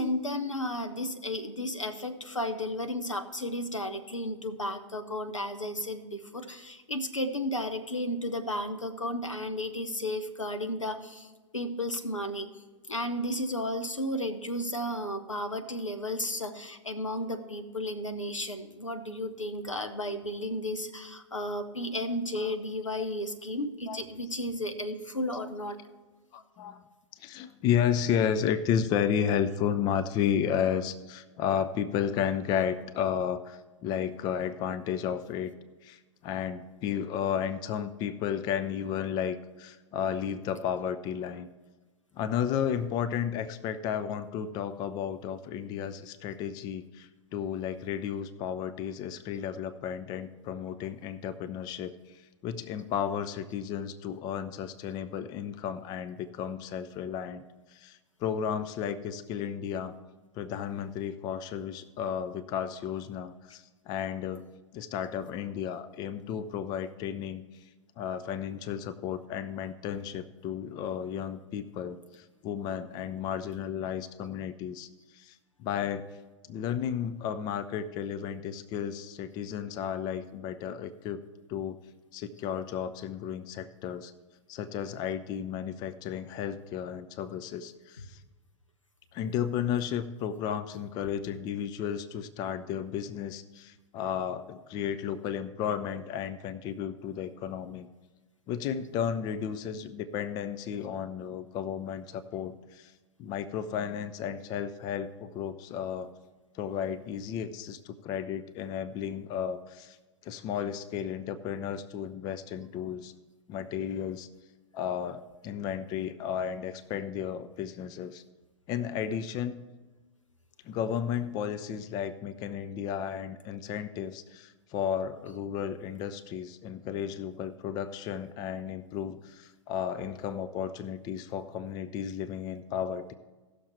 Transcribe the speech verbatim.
strengthen uh, this uh, this effect by delivering subsidies directly into bank account. As I said before, it's getting directly into the bank account and it is safeguarding the people's money. And this is also reduce the poverty levels uh, among the people in the nation. What do you think uh, by building this uh, P M J D Y scheme, which, which is helpful or not? Yes, yes, it is very helpful, Madhvi, as uh, people can get uh, like uh, advantage of it, and pe uh, and some people can even like uh, leave the poverty line. Another important aspect I want to talk about of India's strategy to like reduce poverty is skill development and promoting entrepreneurship, which empowers citizens to earn sustainable income and become self-reliant. Programs like Skill India, Pradhan Mantri Kaushal Vis- uh, Vikas Yojana, and uh, Startup India aim to provide training, uh, financial support, and mentorship to uh, young people, women, and marginalized communities. By learning uh, market relevant skills, citizens are like better equipped to secure jobs in growing sectors such as I T, manufacturing, healthcare, and services. Entrepreneurship programs encourage individuals to start their business, uh, create local employment, and contribute to the economy, which in turn reduces dependency on uh, government support. Microfinance and self-help groups uh, provide easy access to credit, enabling uh, the small-scale entrepreneurs to invest in tools, materials, uh, inventory, uh, and expand their businesses. In addition, government policies like Make in India and incentives for rural industries encourage local production and improve uh, income opportunities for communities living in poverty.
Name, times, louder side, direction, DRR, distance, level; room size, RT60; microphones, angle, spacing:
voice 1, 0.0-12.5 12.9-25.8 88.0-88.1, left 1 dB, 85° left, 7 dB, 1.0 m, -33 dB
voice 2, 26.3-26.8 27.2-35.5 35.8-41.5 42.1-57.4 57.7-59.9 60.4-64.4 64.7-67.7 68.0-76.1 76.5-81.2 81.5-81.8 82.1-84.1 84.5-88.2 89.1-97.9 98.5-102.9 103.2-106.1 106.5-110.0 110.2-113.1 113.5-114.3 114.7-118.2 118.7-119.6 120.6-133.1, left 8 dB, 25° left, 12 dB, 0.5 m, -33 dB
16.0 x 6.5 x 4.4 m, 1.3 s
figure-of-eight pair, 100°, 16 cm